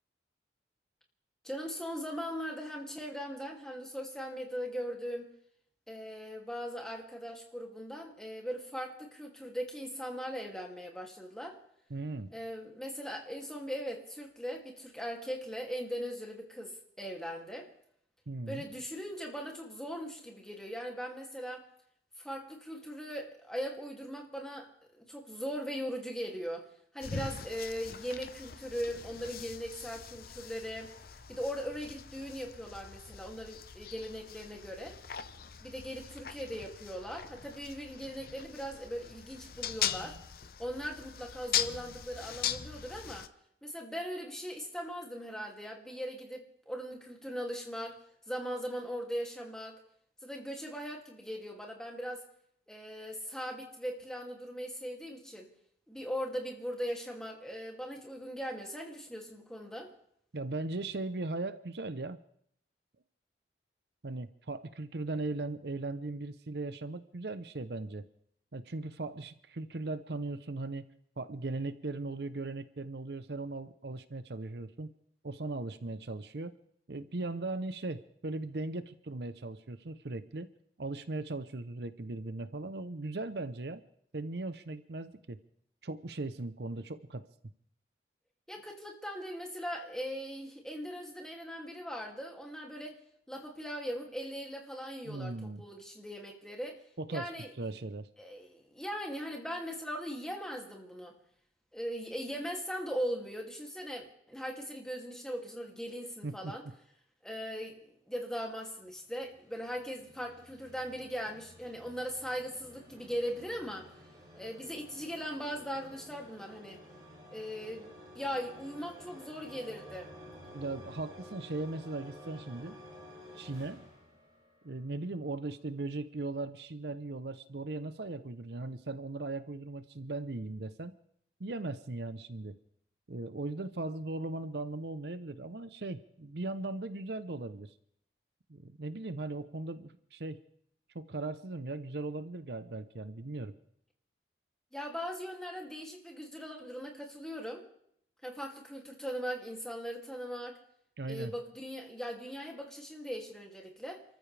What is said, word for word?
Canım son zamanlarda hem çevremden hem de sosyal medyada gördüğüm e, bazı arkadaş grubundan e, böyle farklı kültürdeki insanlarla evlenmeye başladılar. Hmm. E, mesela en son bir evet Türk'le bir Türk erkekle Endonezyalı bir kız evlendi. Böyle Hmm. düşününce bana çok zormuş gibi geliyor. Yani ben mesela farklı kültürü ayak uydurmak bana çok zor ve yorucu geliyor. Hani biraz e, yemek kültürü, onların geleneksel kültürleri, bir de orada oraya gidip düğün yapıyorlar mesela onların e, geleneklerine göre. Bir de gelip Türkiye'de yapıyorlar. Ha tabii birbirinin geleneklerini biraz böyle ilginç buluyorlar. Onlar da mutlaka zorlandıkları alan oluyordur ama mesela ben öyle bir şey istemezdim herhalde ya. Bir yere gidip oranın kültürüne alışmak, zaman zaman orada yaşamak. Zaten göçebe hayat gibi geliyor bana. Ben biraz e, sabit ve planlı durmayı sevdiğim için bir orada bir burada yaşamak e, bana hiç uygun gelmiyor. Sen ne düşünüyorsun bu konuda? Ya bence şey bir hayat güzel ya. Hani farklı kültürden evlen, evlendiğin birisiyle yaşamak güzel bir şey bence. Yani çünkü farklı şi- kültürler tanıyorsun. Hani farklı geleneklerin oluyor, göreneklerin oluyor. Sen ona al- alışmaya çalışıyorsun. O sana alışmaya çalışıyor. E, bir yanda hani şey böyle bir denge tutturmaya çalışıyorsun sürekli. Alışmaya çalışıyorsun sürekli birbirine falan. O güzel bence ya. Senin niye hoşuna gitmezdi ki? Çok mu şeysin bu konuda? Çok mu katısın? Ya katılıktan değil mesela e, Endonezya'dan evlenen biri vardı. Onlar böyle lapa pilav yapıp elleriyle falan yiyorlar Hmm. topluluk içinde yemekleri. O tarz Yani kültürel şeyler. e, yani hani ben mesela orada yiyemezdim bunu. E, yemezsen de olmuyor. Düşünsene herkes senin gözünün içine bakıyorsun orada gelinsin falan. E, ya da damatsın işte. Böyle herkes farklı kültürden biri gelmiş. Hani onlara saygısızlık gibi gelebilir ama e, bize itici gelen bazı davranışlar bunlar hani. E, ya uyumak çok zor gelirdi. Ya haklısın, şeye mesela gitsen şimdi Çin'e, e, ne bileyim orada işte böcek yiyorlar, bir şeyler yiyorlar. Şimdi oraya nasıl ayak uyduracaksın? Hani sen onlara ayak uydurmak için ben de yiyeyim desen yiyemezsin yani şimdi. E, o yüzden fazla zorlamanın da anlamı olmayabilir ama şey bir yandan da güzel de olabilir. E, ne bileyim hani o konuda şey çok kararsızım ya, güzel olabilir gal- belki, yani bilmiyorum. Ya bazı yönlerden değişik ve güzel olabilir. Ona katılıyorum. Hani farklı kültür tanımak, insanları tanımak, e, Aynen. bak dünya ya dünyaya bakış açını değişir öncelikle.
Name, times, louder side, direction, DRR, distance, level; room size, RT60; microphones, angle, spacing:
voice 1, 1.4-5.3 5.9-11.6 12.3-17.7 18.5-21.6 22.2-26.7 26.9-30.9 31.3-35.0 35.6-40.2 40.6-43.3 43.6-48.0 48.3-49.8 50.2-52.2 52.7-55.5 55.9-59.9 88.5-93.0 93.3-96.8 97.1-97.5 98.2-101.2 101.7-106.6 107.2-113.9 114.3-116.8 117.3-120.1 144.7-147.7 148.2-150.6 151.1-154.0, equal, 5° left, 0 dB, 2.5 m, -39 dB
voice 2, 11.9-12.3 18.3-18.6 60.3-62.2 64.0-68.0 68.5-70.9 71.2-74.9 75.2-76.5 76.9-80.5 80.8-83.8 84.1-85.4 85.8-87.3 95.0-95.6 97.0-98.1 106.2-106.5 120.5-122.8 123.3-123.8 124.6-130.9 131.4-132.6 133.1-137.7 138.5-140.4 140.9-143.5 151.0-151.3, right 2 dB, 65° right, 12 dB, 0.8 m, -38 dB
sound 1, 27.0-43.3, left 9 dB, 55° left, 0.7 m, -40 dB
sound 2, 108.8-125.0, left 1 dB, 25° right, 6.4 m, -53 dB
30.0 x 14.0 x 3.4 m, 0.69 s
head